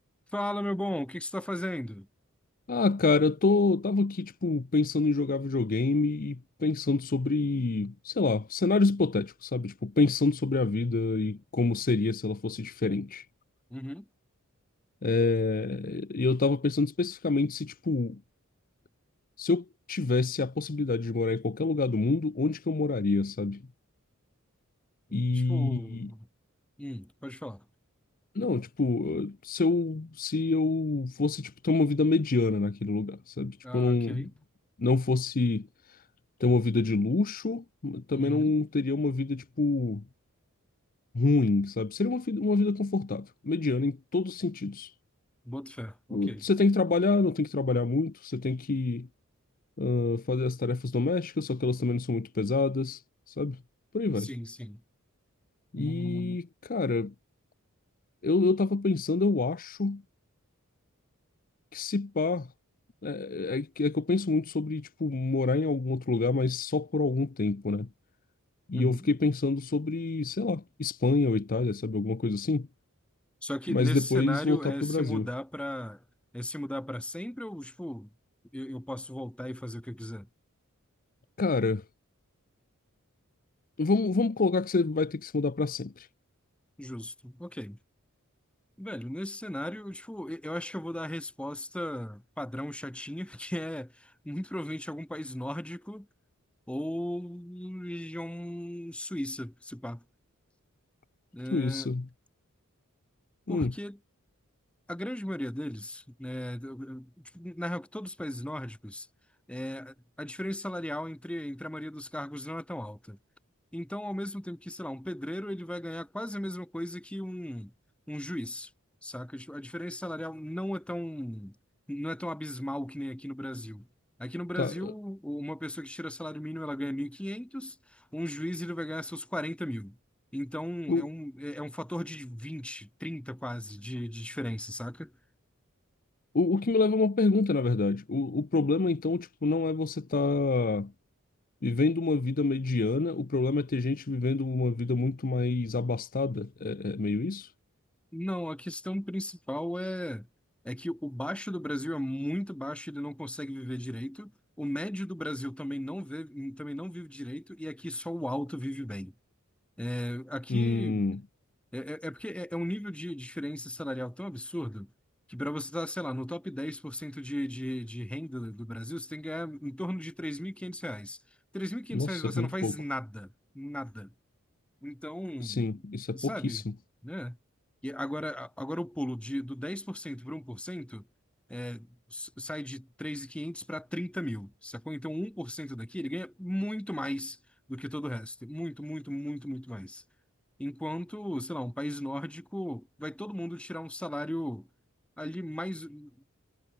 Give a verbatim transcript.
Fala, meu bom, o que que você está fazendo? Ah, cara, eu tô, tava aqui, tipo, pensando em jogar videogame e pensando sobre, sei lá, cenários hipotéticos, sabe? Tipo, pensando sobre a vida e como seria se ela fosse diferente. Uhum. É, E eu tava pensando especificamente se, tipo, se eu tivesse a possibilidade de morar em qualquer lugar do mundo, onde que eu moraria, sabe? Tipo, E, hum, pode falar. não, tipo, se eu, se eu fosse, tipo, ter uma vida mediana naquele lugar, sabe? Tipo, eu Ah, ok. não, não fosse ter uma vida de luxo, também Uhum. não teria uma vida, tipo, ruim, sabe? Seria uma vida, uma vida confortável, mediana em todos os sentidos. Boto fé, ok. Você tem que trabalhar, não tem que trabalhar muito, você tem que ah, fazer as tarefas domésticas, só que elas também não são muito pesadas, sabe? Por aí vai. Sim, sim. Hum, E, cara, eu, eu tava pensando, eu acho que se pá. É, é que é que eu penso muito sobre, tipo, morar em algum outro lugar, mas só por algum tempo, né? E eu uhum. fiquei pensando sobre, sei lá, Espanha ou Itália, sabe? Alguma coisa assim. Só que Mas nesse depois cenário voltar é pro se Brasil. mudar para é se mudar para sempre ou tipo eu, eu posso voltar e fazer o que eu quiser? Cara, vamos, vamos colocar que você vai ter que se mudar pra sempre. Justo. Ok. Velho, nesse cenário, tipo, eu eu acho que eu vou dar a resposta padrão chatinha, que é muito provavelmente algum país nórdico ou região suíça, se pá. É, Suíça. Hum, porque a grande maioria deles, né, tipo, na real, que todos os países nórdicos, é, a diferença salarial entre, entre a maioria dos cargos não é tão alta. Então, ao mesmo tempo que, sei lá, um pedreiro, ele vai ganhar quase a mesma coisa que um, um juiz, saca? Tipo, a diferença salarial não é tão, não é tão abismal que nem aqui no Brasil. Aqui no tá. Brasil, uma pessoa que tira salário mínimo, ela ganha mil e quinhentos, um juiz, ele vai ganhar seus quarenta mil. Então, é Hum, um, é é um fator de vinte, trinta quase de, de diferença, saca? O, o que me leva a uma pergunta, na verdade. O, o problema, então, tipo, não é você estar vivendo uma vida mediana, o problema é ter gente vivendo uma vida muito mais abastada. É, é meio isso? Não, a questão principal é, é que o baixo do Brasil é muito baixo, ele não consegue viver direito. O médio do Brasil também não vive, também não vive direito, e aqui só o alto vive bem. É, aqui Hum, é, é é porque é, é um nível de diferença salarial tão absurdo que para você estar, sei lá, no top dez por cento de, de, de renda do Brasil, você tem que ganhar em torno de três mil e quinhentos reais. Três mil e quinhentos reais nossa, é você não muito faz pouco. nada, nada. Então, Sim, isso é sabe, pouquíssimo. né? E agora, agora o pulo de, do dez por cento para um por cento é, s- sai de três mil e quinhentos para trinta mil, sacou? Então, um por cento daqui, ele ganha muito mais do que todo o resto. Muito, muito, muito, muito mais. Enquanto, sei lá, um país nórdico, vai todo mundo tirar um salário ali mais.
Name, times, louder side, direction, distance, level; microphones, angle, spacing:
voice 1, 0.3-2.1 13.7-14.1 25.1-26.3 26.8-27.6 33.6-34.3 38.1-38.5 45.4-46.4 54.1-54.8 55.7-56.4 68.7-69.1 73.4-76.0 76.3-78.1 78.5-80.3 86.8-87.8 88.8-96.1 96.7-100.0 101.3-101.9 103.5-104.0 104.9-109.1 109.5-113.2 113.7-117.7 118.1-118.7 119.0-121.5 121.9-123.9 124.2-130.0 130.3-135.1 148.1-150.3 150.6-154.3 154.6-159.1 159.8-161.0 161.7-164.9 165.3-171.2 171.5-173.3 173.5-174.1 174.8-175.8 176.1-176.6 177.0-177.4 177.8-181.1 181.5-187.4 187.7-190.0 190.6-194.7 195.2-196.1, equal, 5° left, 1.0 m, -36 dB
voice 2, 2.7-13.2 15.0-18.2 19.4-23.6 25.1-26.1 28.3-34.3 34.8-36.0 36.4-40.0 41.1-44.9 46.1-49.1 49.8-53.0 53.3-53.6 53.9-54.3 55.7-57.1 58.2-60.0 61.7-62.5 63.0-67.9 68.7-72.7 73.7-75.3 81.4-81.8 83.8-86.1 101.5-102.1 103.5-103.7 124.6-124.9 130.9-131.1 136.3-140.9 141.6-147.5 160.5-161.2 171.9-172.7 175.4-176.7, left 3 dB, 40° left, 0.6 m, -27 dB
head